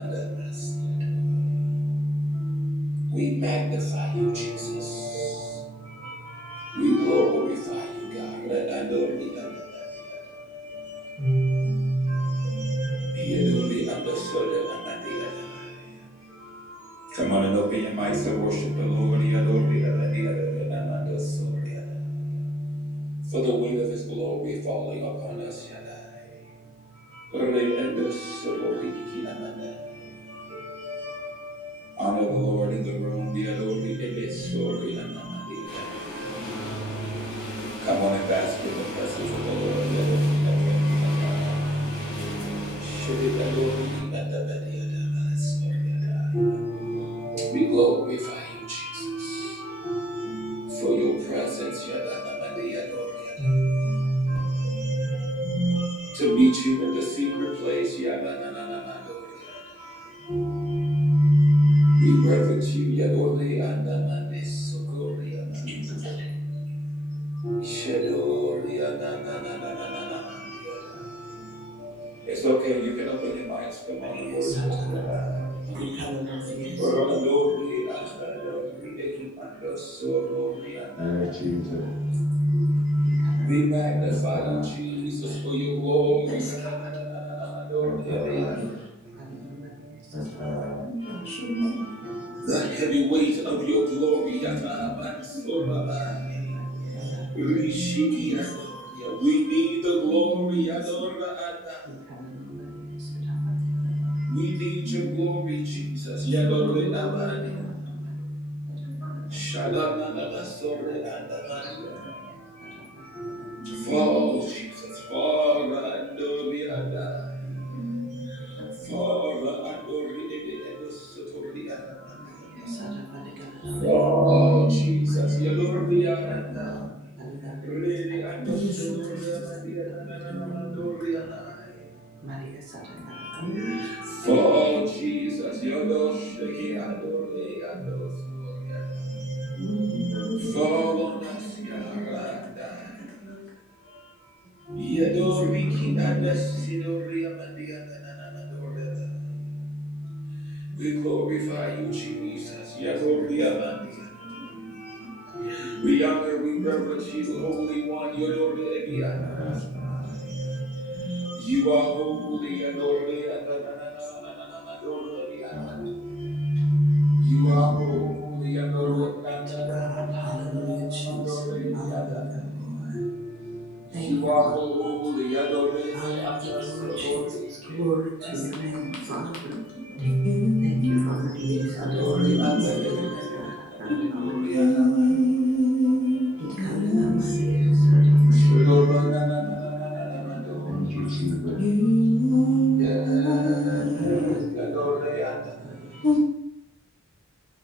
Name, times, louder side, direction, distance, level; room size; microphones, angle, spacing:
voice 1, 1.1-1.6 3.1-3.6 4.1-4.8 5.1-5.3 6.8-7.8 8.1-9.1 11.2-13.8 14.3-14.6 15.0-15.2 17.2-21.2 23.4-23.7 24.2-24.3 24.6-24.8 27.3-28.1 28.6-28.9 32.0-35.0 37.8-38.4 39.6-41.4 43.2-43.8 44.3-44.4 45.2-45.5 46.3-47.0 47.3-48.2 49.8-53.0 53.4-55.9 56.2-58.3 60.3-64.1 64.9-65.0 67.4-69.4 69.6-69.7 72.4-73.1 74.3-75.4 76.8-77.4 77.7-77.8 79.0-79.1 80.0-80.5 82.1-84.4 84.8-85.1 85.4-86.2 86.6-86.7 87.7-88.3 92.5-94.5 94.8-94.9 95.5-96.0 97.4-98.4 99.0-101.5 104.3-104.4 104.9-105.4 106.2-107.3 109.5-110.1 110.6-111.0 113.9-114.4 115.1-115.9 116.2-117.1 118.9-119.5 119.9-120.0 123.8-126.2 127.8-127.9 129.0-129.3 130.8-131.1 134.2-136.1 137.0-137.4 139.9-140.1 140.5-141.1 144.9-146.3 146.8-147.2 150.8-151.9 152.8-153.5 155.3-155.5 155.8-159.1 160.9-161.1 161.4-163.6 164.8-165.0 166.4-168.0 168.4-168.9 169.2-170.0 171.1-172.0 172.9-173.1 174.1-175.8 176.2-176.6 176.8-177.2 180.0-181.0 181.8-182.9 184.5-184.6 186.9-189.9 192.8-195.3, equal, 30° right, 1.0 m, -24 dB
sound 1, 35.7-44.0, equal, 90° left, 0.9 m, -34 dB
voice 2, 65.4-66.1 81.0-81.9 83.9-84.7 87.8-88.6 90.1-90.8 94.4-95.0 96.9-97.2 118.6-118.7 126.3-126.9 157.3-157.7 159.1-160.2 165.5-165.9 167.4-167.6 167.9-168.1 190.7-191.6 193.7-194.4, left 2 dB, 5° right, 1.1 m, -32 dB
voice 3, 74.0-75.0 75.7-76.9 81.8-82.0 83.2-84.0 85.2-85.3 89.2-90.0 90.5-90.6 92.3-92.5 96.0-97.4 101.8-104.1 107.5-108.1 109.0-109.4 111.8-113.5 117.4-117.8 121.9-123.8 127.2-127.9 130.1-130.4 132.2-133.4 136.5-136.6 168.8-173.0 173.9-174.5 175.9-179.6 180.6-182.0 182.8-182.9 183.4-183.5 183.8-184.6 185.1-185.2 186.4-188.8 189.4-189.5 189.9-191.1 191.5-191.7 193.4-194.3 195.6-196.1, right 1 dB, 50° right, 0.6 m, -37 dB
voice 4, 86.0-86.7 88.3-88.8 89.3-89.4 90.8-91.9 94.6-94.9 95.3-95.7 98.1-98.5 100.0-101.1 102.6-102.7 104.8-105.1 105.7-107.8 108.8-109.2 110.4-110.7 113.6-114.3 117.7-118.4 118.8-118.9 122.5-123.1 124.0-126.9 128.4-129.7 130.0-131.5 133.3-137.4 137.7-137.9 139.5-143.5 144.9-146.4 150.7-150.9 151.5-151.6 152.3-155.1 155.4-155.5 156.5-157.5 158.1-158.4 159.4-160.4 162.1-162.8 171.5-172.0 172.3-173.0 173.9-174.8 178.2-178.3 178.9-180.4 182.3-182.9 183.3-183.4 184.2-184.5 187.0-187.5 188.1-188.4 189.4-189.7 190.1-190.6, right 1 dB, 60° left, 1.0 m, -35 dB
voice 5, 180.2-181.2 181.5-182.6 183.9-187.3 191.5-194.6 196.0-196.2, equal, 35° left, 0.3 m, -24 dB
2.6 x 2.2 x 2.2 m
head